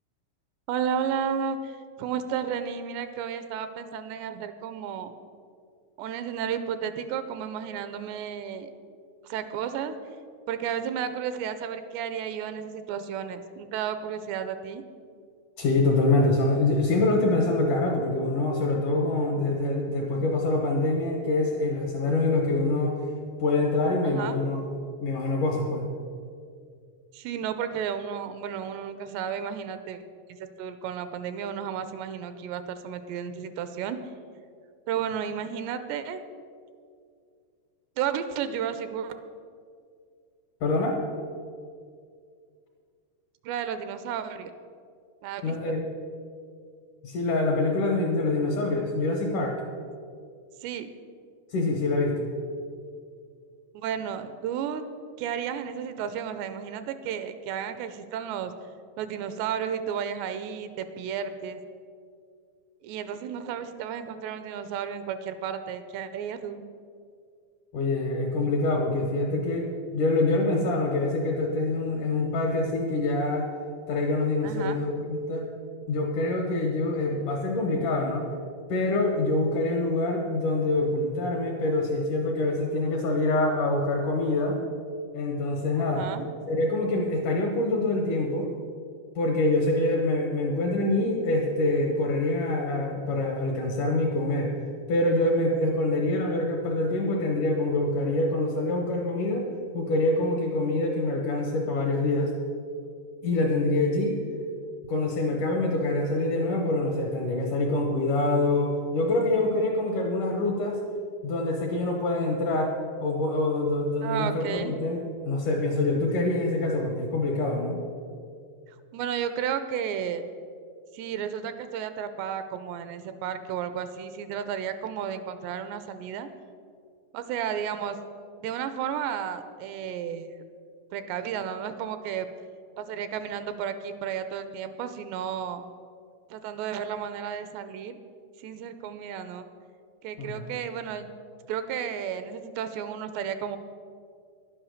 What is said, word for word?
Hola, hola, ¿cómo estás, Reni? Mira que hoy estaba pensando en hacer como un escenario hipotético, como imaginándome, o sea, cosas, porque a veces me da curiosidad saber qué haría yo en esas situaciones. ¿No te ha dado curiosidad a ti? Sí, totalmente. Son, yo siempre lo estoy pensando cada rato, porque uno, sobre todo con, desde- después que pasó la pandemia, que es en los escenarios en los que uno puede entrar y me Ajá. imagino, me imagino cosas, pues. Sí, no, porque uno, bueno, uno nunca sabe, imagínate, dices tú, con la pandemia uno jamás imaginó que iba a estar sometido en esta situación. Pero bueno, imagínate, ¿tú has visto Jurassic World, ¿Perdona? la de los dinosaurios? ¿La has No, visto? eh, sí, la, la película de, de los dinosaurios, Jurassic Park. Sí. Sí, sí, sí, la he visto. Bueno, ¿tú qué harías en esa situación? O sea, imagínate que, que hagan que existan los, los dinosaurios y tú vayas ahí, te pierdes y entonces no sabes si te vas a encontrar un dinosaurio en cualquier parte. ¿Qué harías tú? Oye, es complicado porque fíjate que yo, lo- yo he pensado, ¿no? Que a veces que tú estés en un, en un parque así que ya traigan los Ajá, dinosaurios de vuelta, yo creo que yo, eh, va a ser complicado, ¿no? Pero yo buscaría un lugar donde ocultarme, pero sí es cierto que a veces tiene que salir a, a buscar comida. Entonces, nada, ajá, sería como que estaría oculto todo el tiempo porque yo sé que me, me encuentran y este, correrían a- a- para alcanzarme y comer. Pero yo me escondería la mayor parte del tiempo y tendría como que buscaría, cuando salga a buscar comida, buscaría como que comida que me alcance para varios días y la tendría allí. Cuando se me acabe me tocaría salir de nuevo, pero no sé, tendría que salir con cuidado. Yo creo que yo buscaría como que algunas rutas donde sé que yo no pueden entrar o, o do- donde ah, ellos ok. frecuenten. No sé, pienso yo, ¿tú qué harías en ese caso? Porque es complicado, ¿no? Bueno, yo creo que si resulta que estoy atrapada como en ese parque o algo así, sí trataría como de encontrar una salida. O sea, digamos, de una forma eh, precavida, ¿no? No es como que pasaría caminando por aquí y por allá todo el tiempo, sino tratando de ver la manera de salir sin ser comida, ¿no? Que creo Ajá. que, bueno, creo que en esa situación uno estaría como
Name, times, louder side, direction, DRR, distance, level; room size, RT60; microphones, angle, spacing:
voice 1, 0.7-5.1 6.0-8.7 9.2-9.9 10.5-14.8 24.0-24.4 27.1-30.0 30.4-34.0 34.9-36.2 38.0-39.1 43.4-44.5 45.2-45.8 50.6-50.9 53.7-54.8 55.2-58.5 59.0-61.6 62.8-66.6 74.4-74.8 85.8-86.3 114.0-114.8 118.7-120.2 120.9-126.3 127.1-128.0 128.4-130.3 130.9-132.3 132.8-135.6 136.3-138.0 138.4-139.5 140.0-141.1 141.5-143.6, right 8 dB, 85° right, 10 dB, 2.7 m, -33 dB
voice 2, 15.6-23.0 23.4-24.7 25.0-25.8 40.6-41.0 45.4-45.8 47.0-49.6 51.5-52.3 67.7-69.7 69.9-73.5 73.9-75.5 75.9-78.2 78.7-84.6 85.1-86.1 86.5-88.5 89.2-94.5 94.9-99.5 99.7-102.3 103.2-104.2 104.9-110.8 111.2-112.7 113.0-117.8 140.2-140.5, left 2 dB, 70° left, 1 dB, 2.0 m, -25 dB
11.0 x 8.8 x 6.4 m, 2.2 s
omnidirectional pair, 5.0 m